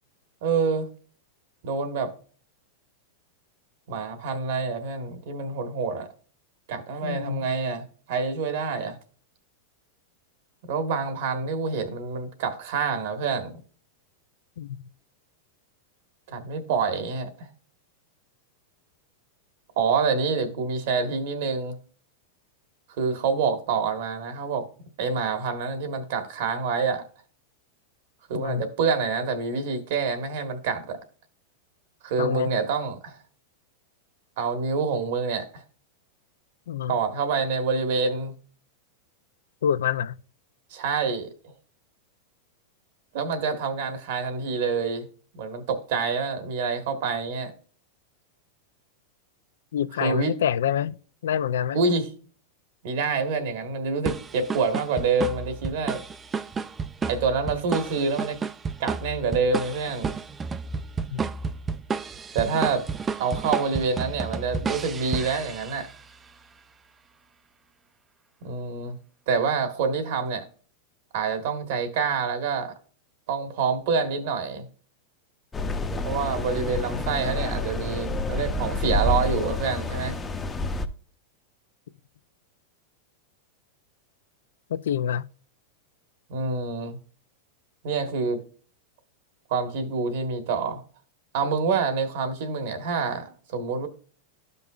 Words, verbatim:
เออโดนแบบหมาพันธุ์อะไรอ่ะเพื่อนที่มันโหดๆอ่ะกัดเข้าไปอืทำไงมอ่ะใครจะช่วยได้อ่ะแล้วบางพันธุ์ที่กูเห็นมันมันกัดข้างอ่ะเพื่อนอืมกัดไม่ปล่อยเงี้ยอ๋อแต่นี่เดี๋ยวกูมีแชร์ทิ้งนิดนึงคือเขาบอกต่อกันมานะเขาบอกไอหมาพันธุ์นั้นที่มันกัดค้างไว้อ่ะคือมันอาจจะอืมเปื้อนหน่อยนะแต่มีวิธีแก้ไม่ให้มันกัดอ่ะคือมึทำไงงเนี่ยต้องเอานิ้วของมึงเนี่ยอืสอดมเข้าไปในบริเวณสูตรมันอ่ะใช่แล้วมันจะทำการคายทันทีเลยเหมือนมันตกใจว่ามีอะไรเข้าไปเงี้ยหยิบไข่มันให้ส่วนวิธีแตกได้ไหมได้เหมือนกันไหมอุ้ยมีได้เพื่อนอย่างนั้นมันจะรู้สึกเจ็บปวดมากกว่าเดิมมันจะคิดว่าไอ้ตัวนั้นมันสู้คืนแล้วมันจะกัดแน่นกว่าเดิมเพื่อนอืมแต่ถ้าเอาเข้าบริเวณนั้นเนี่ยมันจะรู้สึกดีแล้วอย่างนั้นน่ะอืมแต่ว่าคนที่ทำเนี่ยอาจจะต้องใจกล้าแล้วก็ต้องพร้อมเปื้อนนิดหน่อยเพราะว่าบริเวณลำไส้เขาเนี่ยอาจจะมีเรื่องของเสียรออยู่เพื่อนใช่ไหมก็จริงนะอืมเนี่ยคือความคิดกูที่มีต่อเอามึงว่าในความคิดมึงเนี่ยถ้าสมมุติ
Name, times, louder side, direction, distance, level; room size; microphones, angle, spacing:
voice 1, 0.4-0.9 1.6-2.1 3.9-6.1 6.7-9.0 10.6-13.6 16.3-17.5 19.8-21.8 23.0-24.7 25.0-27.0 28.3-31.0 32.0-33.2 34.4-35.6 36.9-38.3 40.7-41.5 43.1-45.1 45.3-47.5 50.0-50.3 51.7-52.1 52.8-56.0 57.1-58.4 58.8-60.1 62.3-62.8 63.2-65.9 68.4-69.0 69.3-70.4 71.1-72.7 73.3-74.7 76.0-80.2 86.3-87.0 87.8-88.4 89.5-90.8 91.3-93.9, right 5 dB, 70° right, 1.4 m, -27 dB
voice 2, 7.0-7.5 14.6-14.8 28.3-28.7 32.2-32.5 36.7-37.0 39.6-40.2 49.7-50.9 51.2-51.8 61.1-61.3 84.7-85.2, left 9 dB, 85° left, 0.3 m, -27 dB
sound 1, 54.1-66.0, right 5 dB, 20° right, 0.3 m, -32 dB
sound 2, 75.5-80.9, left 2 dB, 15° left, 0.6 m, -28 dB
12.0 x 5.4 x 2.4 m
hypercardioid pair, 120°, 0 cm